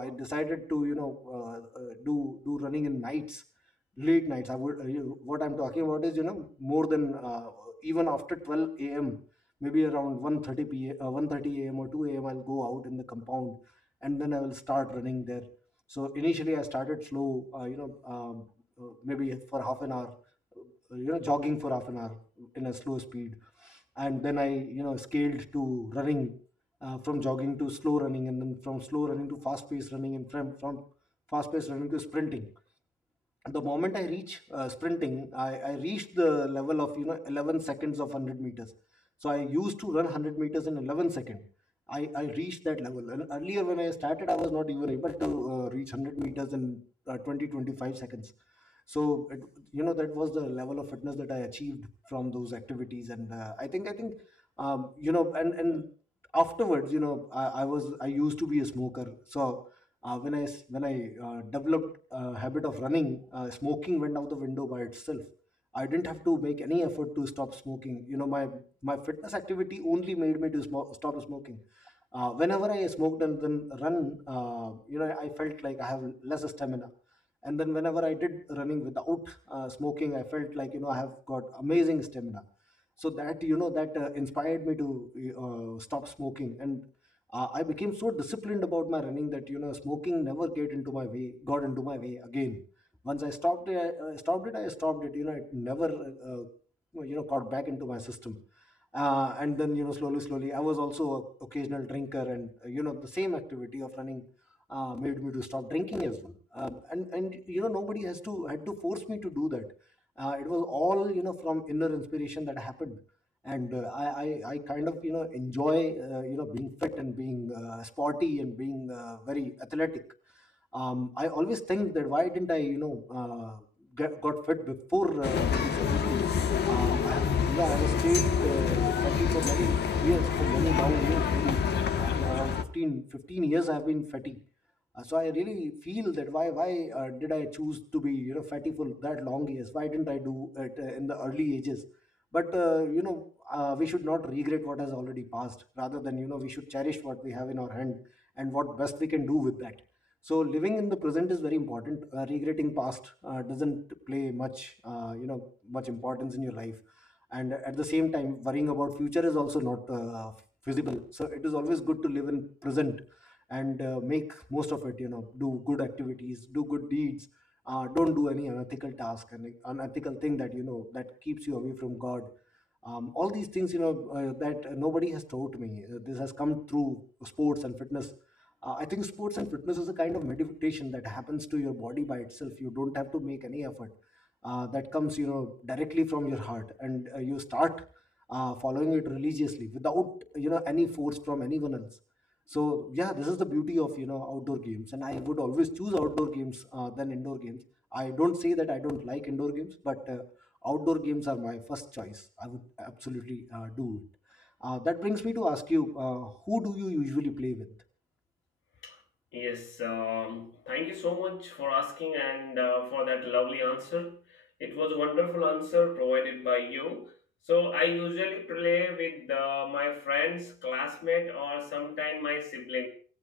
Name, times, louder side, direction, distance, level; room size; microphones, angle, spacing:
voice 1, 0.0-3.4 4.0-9.2 9.6-13.5 14.0-15.4 15.9-18.4 18.8-20.1 20.5-20.6 20.9-23.4 23.6-26.3 26.8-30.8 31.3-32.5 33.4-38.7 39.2-41.4 41.9-46.8 47.1-48.3 48.9-51.8 52.1-54.1 54.6-55.8 56.3-59.6 60.0-65.2 65.7-71.6 72.1-76.9 77.4-82.4 83.0-86.8 87.3-92.6 93.0-96.5 96.9-98.4 98.9-101.2 101.5-104.2 104.7-109.7 110.2-113.0 113.4-119.9 120.7-123.6 123.9-126.2 126.7-129.7 130.0-131.6 132.0-134.4 134.9-141.8 142.3-148.0 148.4-149.7 150.2-153.8 154.1-156.7 157.3-160.3 160.6-163.0 163.2-167.2 167.6-172.3 172.8-178.1 178.6-183.9 184.4-187.7 188.3-190.1 190.3-191.9 192.5-197.6 197.9-200.2 200.6-204.0 204.6-207.7, left 1 dB, 10° left, 3.2 m, -32 dB
sound 1, 125.2-132.6, left 7 dB, 55° left, 1.5 m, -27 dB
voice 2, 209.3-217.1 217.5-222.9, left 5 dB, 75° left, 3.5 m, -30 dB
28.0 x 17.0 x 2.5 m
cardioid pair, 90°, 20 cm